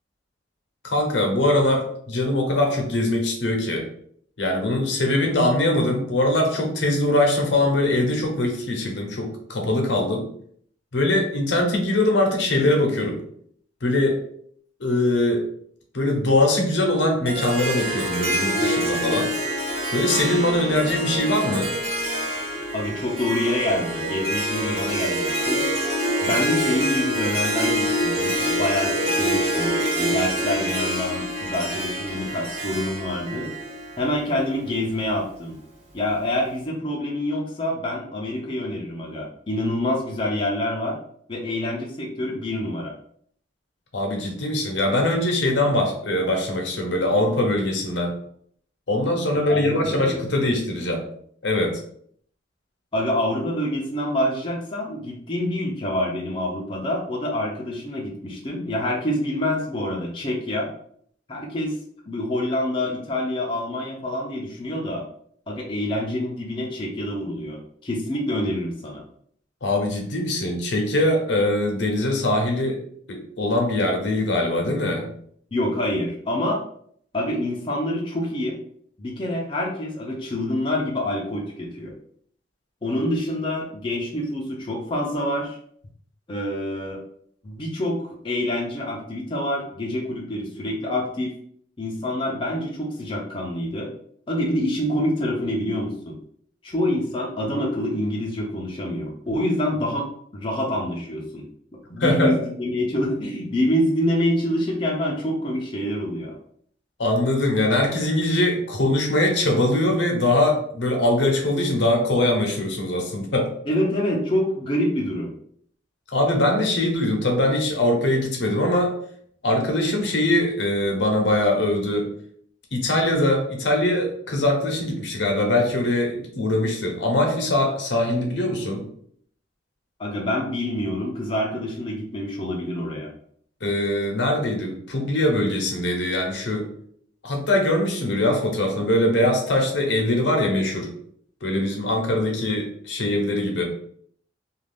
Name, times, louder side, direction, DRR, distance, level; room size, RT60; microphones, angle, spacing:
voice 1, 0.8-3.9 4.4-10.3 10.9-13.2 13.8-14.2 14.8-15.5 15.9-19.3 19.9-21.7 43.9-48.1 48.9-51.0 51.4-51.8 69.6-72.8 73.1-75.1 102.0-102.4 107.0-113.5 116.1-119.0 119.4-122.1 122.7-128.8 133.6-136.7 137.2-140.9 141.4-143.6, left 1 dB, 75° left, 2 dB, 0.7 m, -22 dB
Harp, 17.2-34.5, equal, 35° right, 0.7 m, -26 dB
voice 2, 22.7-25.7 26.2-33.5 34.0-35.6 35.9-41.0 41.3-42.9 49.5-50.2 52.9-60.7 61.3-61.7 62.1-65.0 65.5-69.0 75.5-76.6 77.1-78.6 79.0-81.9 82.8-85.6 86.3-87.0 87.4-91.3 91.8-93.9 94.3-96.2 96.6-100.1 100.3-101.5 101.9-106.4 113.7-115.3 130.0-133.1, left 1 dB, 25° left, -2 dB, 0.5 m, -26 dB
2.5 x 2.3 x 3.3 m, 0.63 s
head